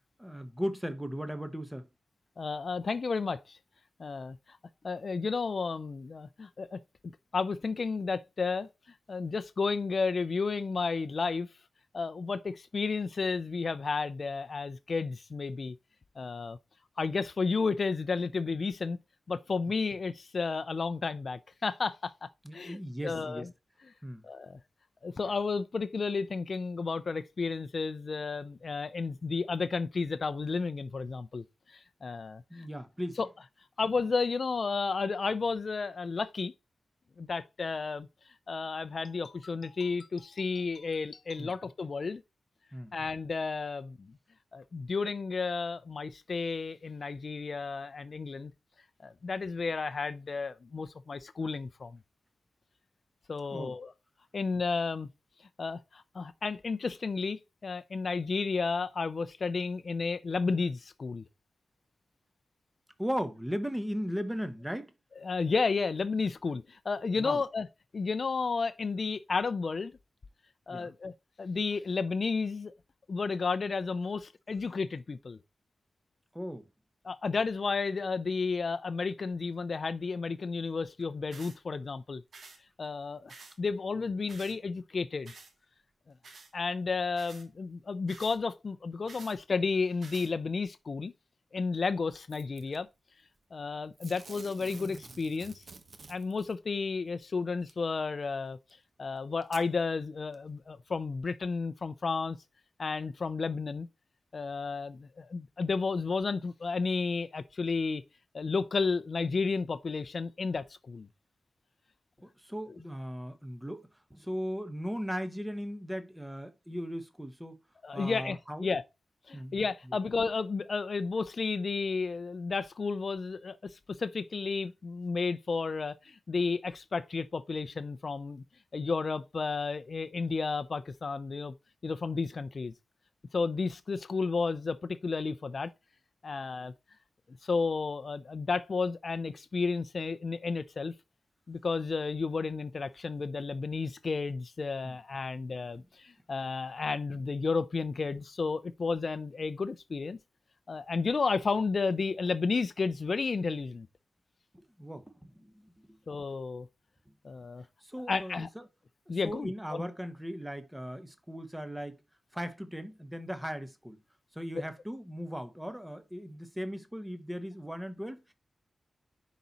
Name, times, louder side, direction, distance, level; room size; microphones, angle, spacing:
voice 1, 0.2-1.9 22.4-23.5 24.0-24.2 32.5-33.2 41.4-41.5 42.7-42.9 53.5-53.7 63.0-64.9 67.2-67.4 70.7-70.9 76.3-76.6 112.2-113.8 114.1-117.6 117.9-118.7 119.3-119.6 119.9-120.0 144.8-144.9 154.5-155.7 157.8-158.4 159.1-162.0 162.3-164.0 164.3-168.3, equal, 5° right, 1.0 m, -37 dB
voice 2, 2.4-3.6 4.0-4.6 4.8-6.8 7.3-8.7 9.1-11.5 11.9-15.8 16.2-16.6 17.0-19.0 19.3-23.5 23.8-23.9 24.2-24.6 25.0-32.7 33.2-33.3 33.8-36.5 37.2-38.1 38.5-42.2 42.9-44.1 44.5-48.5 49.0-52.0 53.3-53.9 54.3-55.1 55.6-61.2 65.2-67.7 67.9-69.9 70.7-71.1 71.4-72.7 73.1-75.4 77.0-82.2 82.8-85.3 86.5-91.1 91.5-92.9 93.5-95.6 96.1-98.6 99.0-102.4 102.8-103.9 104.3-108.0 108.3-111.1 112.7-112.8 117.8-118.8 119.3-128.4 128.7-131.5 131.8-132.7 133.3-135.7 136.2-136.7 137.4-140.9 141.5-150.2 150.7-153.9 156.1-156.7 157.2-157.6 158.1-158.5 159.1-159.8, left 4 dB, 50° left, 0.5 m, -32 dB
sound 1, 81.3-81.6 82.3-82.6 83.3-83.6 84.3-84.5 85.3-85.5 86.2-86.5 87.1-87.5 88.1-88.4 89.1-89.4 90.0-90.3, right 3 dB, 80° right, 1.8 m, -50 dB
Packing tape duct tape / Tearing, 92.3-92.8 94.0-96.5 97.7-97.8 98.7-98.8 99.4-99.7 100.3-100.4, right 3 dB, 45° right, 0.9 m, -49 dB
10.0 x 4.2 x 4.0 m
wide cardioid pair, 140°, 0 cm